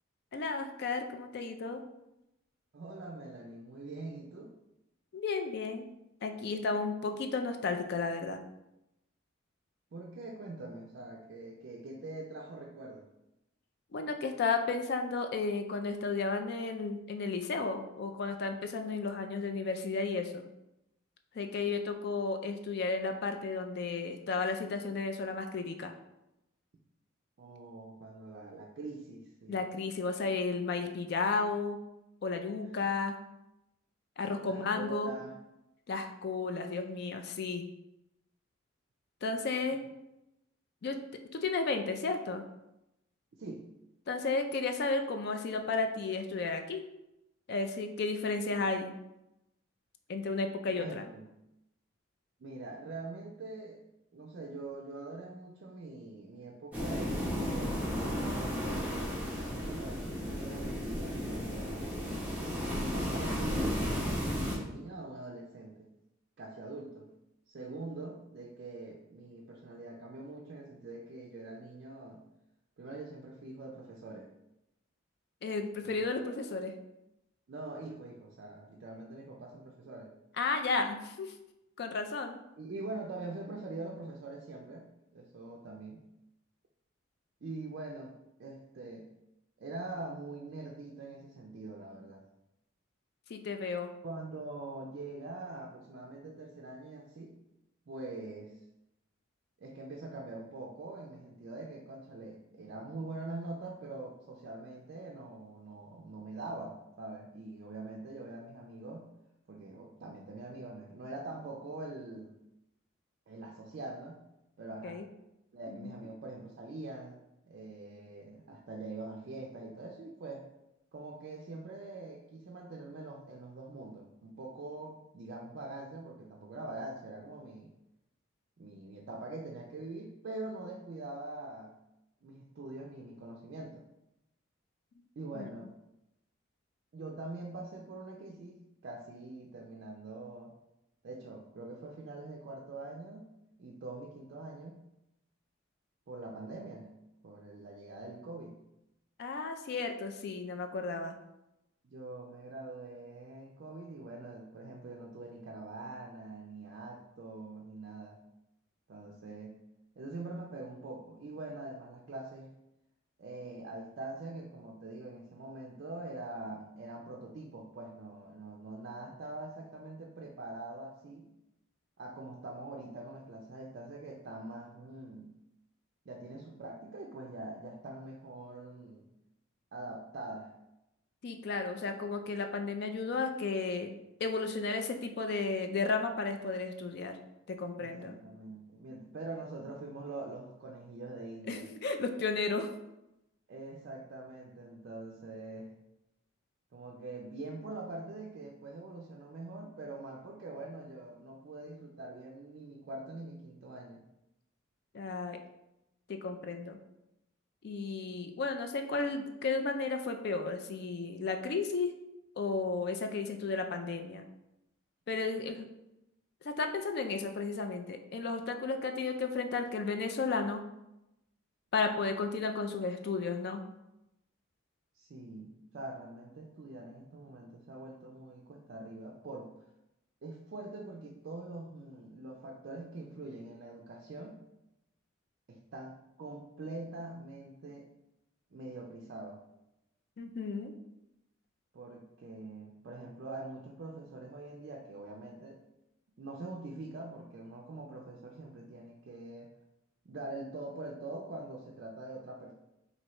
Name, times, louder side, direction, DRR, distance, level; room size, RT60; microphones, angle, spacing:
voice 1, 0.3-1.8 5.1-5.9 6.2-8.4 13.9-20.4 21.3-25.9 29.5-31.8 32.2-33.2 34.2-35.1 35.9-37.6 39.2-39.8 40.8-41.0 41.3-42.4 44.1-46.8 47.5-48.9 50.1-51.0 75.4-76.7 80.4-81.3 81.8-82.4 93.3-93.9 114.8-115.0 115.7-115.9 135.3-135.5 149.2-151.2 181.2-183.9 184.2-187.1 187.5-188.2 191.5-192.7 204.9-205.4 206.1-206.8 207.6-211.9 212.4-214.2 215.1-215.6 216.4-220.6 221.7-223.6 240.2-240.7, left 4 dB, 55° left, 6 dB, 0.4 m, -33 dB
voice 2, 2.7-4.5 9.9-13.1 27.4-29.6 32.7-32.9 34.5-35.4 43.3-43.6 50.7-51.3 52.4-53.8 54.1-61.9 62.5-65.9 66.4-67.1 67.5-72.2 72.8-74.3 75.8-76.0 77.5-80.1 82.6-84.9 85.1-86.0 87.4-88.1 88.4-89.1 89.6-92.3 94.0-97.3 97.9-98.5 99.6-109.1 109.5-112.4 113.3-114.2 114.6-115.0 115.5-117.2 117.5-120.5 120.9-127.7 128.6-131.8 132.2-133.8 135.2-135.7 136.9-140.5 141.0-143.3 143.6-144.8 146.1-146.9 147.2-148.6 151.8-158.2 158.9-159.6 160.0-162.5 163.2-171.3 172.0-175.3 176.1-179.1 179.7-180.5 187.8-191.7 193.5-195.7 196.7-204.0 225.0-229.5 230.2-234.4 235.5-237.9 238.5-239.4 241.7-245.6 246.2-249.5 250.1-252.5, right 2 dB, 55° right, 0 dB, 0.4 m, -44 dB
sound 1, 56.7-64.6, equal, 10° right, 0.8 m, -34 dB
4.3 x 2.7 x 3.0 m, 0.88 s
head